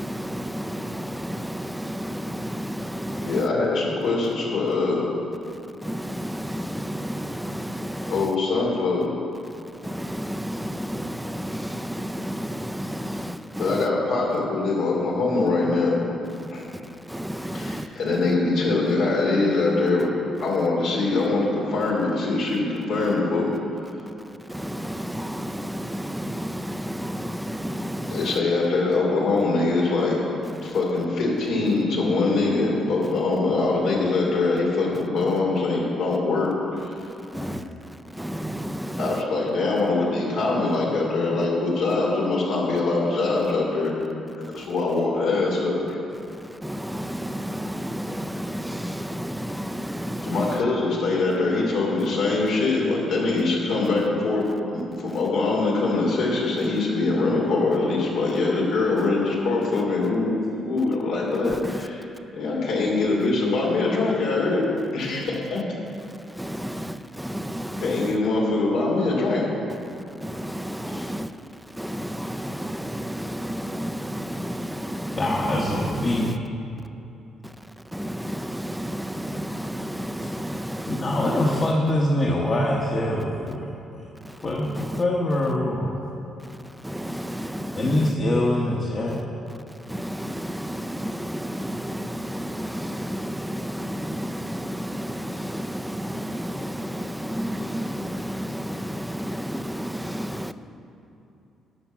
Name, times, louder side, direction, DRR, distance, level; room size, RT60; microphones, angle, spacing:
voice 1, 0.0-3.5 5.8-8.3 9.8-13.8 16.7-16.8 17.1-17.9 24.5-28.4 37.3-37.6 38.1-39.2 46.4-50.6 61.4-61.9 66.3-68.2 70.2-71.3 71.7-76.4 77.4-77.5 77.9-81.7 84.3-84.4 84.8-85.0 86.8-88.1 89.9-100.5, equal, 5° right, 10 dB, 0.5 m, -31 dB
voice 2, 3.2-5.1 8.0-9.1 13.6-16.0 16.5-16.6 17.5-20.1 20.4-23.6 28.1-30.2 30.6-36.9 39.0-43.9 44.3-46.0 50.2-62.0 62.3-64.7 64.9-65.6 67.8-69.4 70.9-71.1, left 3 dB, 80° left, -3 dB, 2.7 m, -23 dB
voice 3, 37.3-37.7 75.2-76.3 80.2-80.3 80.9-84.0 84.4-86.0 87.4-87.5 87.7-89.2, left 1 dB, 40° left, -4 dB, 1.3 m, -24 dB
11.0 x 5.9 x 7.2 m, 2.9 s
cardioid pair, 90°, 0 cm